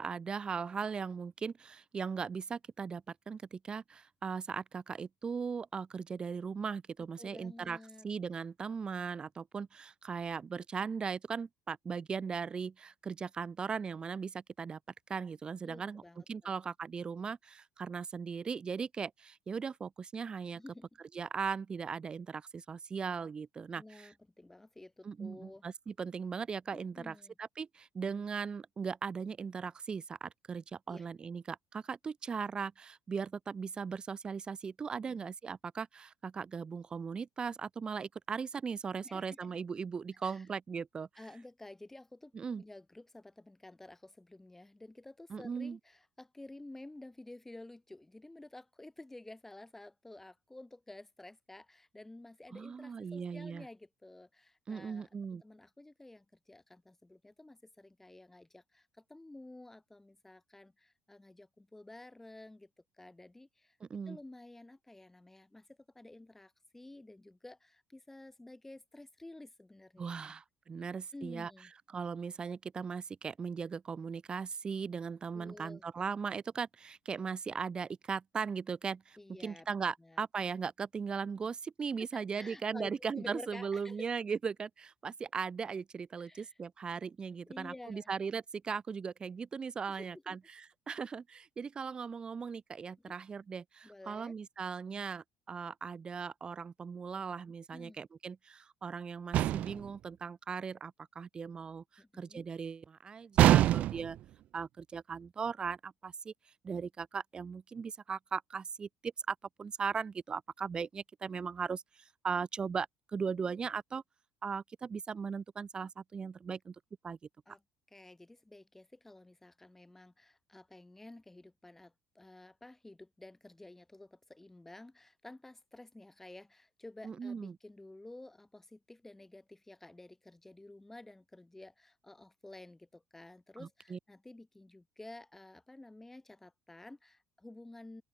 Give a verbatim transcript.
ada hal-hal yang mungkin yang nggak bisa kita dapatkan ketika, eee, saat Kakak itu, eee, kerja dari rumah gitu. Betul Maksudnya banget. interaksi dengan teman ataupun kayak bercanda itu kan pa bagian dari kerja kantoran yang mana bisa kita dapatkan gitu kan. Sedangkan Betul banget, mungkin Kak. kalau Kakak di rumah karena sendiri jadi kayak ya udah fokusnya hanya ke pekerjaan, tidak ada interaksi sosial gitu. Nah, Nah, penting banget sih itu mhm tuh. mhm, pasti penting banget ya Kak interaksi, Mhm. tapi dengan nggak adanya interaksi saat kerja Iya. online ini Kak, Kakak tuh cara biar tetap bisa bersosialisasi itu ada nggak sih? Apakah Kakak gabung komunitas atau malah ikut arisan nih sore-sore sama ibu-ibu di komplek gitu? Eee, enggak, Kak. Jadi aku tuh Mhm punya grup sama teman kantor aku sebelumnya, dan kita tuh sering, mhm. eee, kirim meme dan video-video lucu. Jadi menurut aku itu juga salah satu aku untuk gak stres, Kak, dan masih ada Oh, interaksi iya iya. sosialnya gitu. Mhm Nah, mhm. teman-teman aku juga yang kerja kantor sebelumnya tuh masih sering kayak ngajak ketemu atau misalkan, eee, ngajak kumpul bareng gitu, Kak. Jadi itu Mhm. lumayan, apa ya namanya, masih tetap ada interaksi dan juga bisa sebagai stress release sebenarnya. Wah, bener sih ya. Mhm, Kalau misalnya kita masih kayak menjaga komunikasi dengan teman betul. kantor lama, itu kan kayak masih ada ikatan gitu kan. Mungkin Iya, kita nggak, bener. apa ya, nggak ketinggalan gosip nih bisa jadi kan Oh, dari itu sih kantor bener, Kak. sebelumnya gitu kan. Pasti ada aja cerita lucu setiap harinya gitu kan. Aku Iya. bisa relate sih Kak, aku juga kayak gitu nih soalnya kan. Jadi kalau ngomong-ngomong nih Kak ya, Mhm, terakhir deh, kalau boleh. misalnya, eee, ada orang pemula lah misalnya Mmm, kayak mungkin orang yang masih bingung tentang karir, apakah dia mau kerja mhm. dari rumah aja atau dia, eee, kerja kantoran, apa sih dari Kakak yang mungkin bisa Kakak kasih tips ataupun saran gitu? Apakah baiknya kita memang harus, eee, coba kedua-duanya atau, eee, kita bisa menentukan salah satu yang terbaik untuk kita gitu, Kak? Oke, jadi sebaiknya sih kalau misalkan memang, eee, pengen kehidupan at eee, apa, hidup dan kerjanya tuh tetap seimbang tanpa stres nih ya, Kak, ya. Coba, eee, Mhm, bikin dulu, eee, positif dan negatif ya, Kak, dari kerja di rumah dan kerja, eee, offline gitu kan. Terus oke. nanti bikin juga, eee, apa namanya, catatan hubungan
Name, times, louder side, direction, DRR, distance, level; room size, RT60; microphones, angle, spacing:
voice 1, 0.0-7.8 8.0-14.8 15.1-20.6 21.1-24.1 25.0-41.1 42.3-42.6 45.3-45.8 52.5-53.6 54.7-55.4 63.8-64.2 70.0-71.5 71.9-79.2 79.4-104.2 104.5-106.3 106.6-114.0 114.4-116.7 117.0-117.2 127.0-127.6 133.6-134.0, right 6 dB, 30° right, 1.4 m, -38 dB
voice 2, 7.2-8.1 15.6-16.5 20.5-20.9 23.7-25.7 26.7-27.3 30.9-31.1 35.0-35.3 39.0-39.5 40.2-40.5 41.2-42.3 42.6-62.7 63.0-63.8 64.1-70.3 70.8-70.9 71.1-71.7 75.3-75.9 79.2-79.7 80.0-80.2 82.0-84.1 86.2-86.5 87.5-88.1 89.9-90.4 93.0-93.1 93.8-94.3 97.7-98.1 102.0-102.5 117.5-117.6 117.9-138.0, left 2 dB, 10° left, 6.9 m, -52 dB
sound 1, 99.3-99.9 103.4-104.2, right 13 dB, 50° right, 1.0 m, -24 dB
open air
figure-of-eight pair, 60°, 3 cm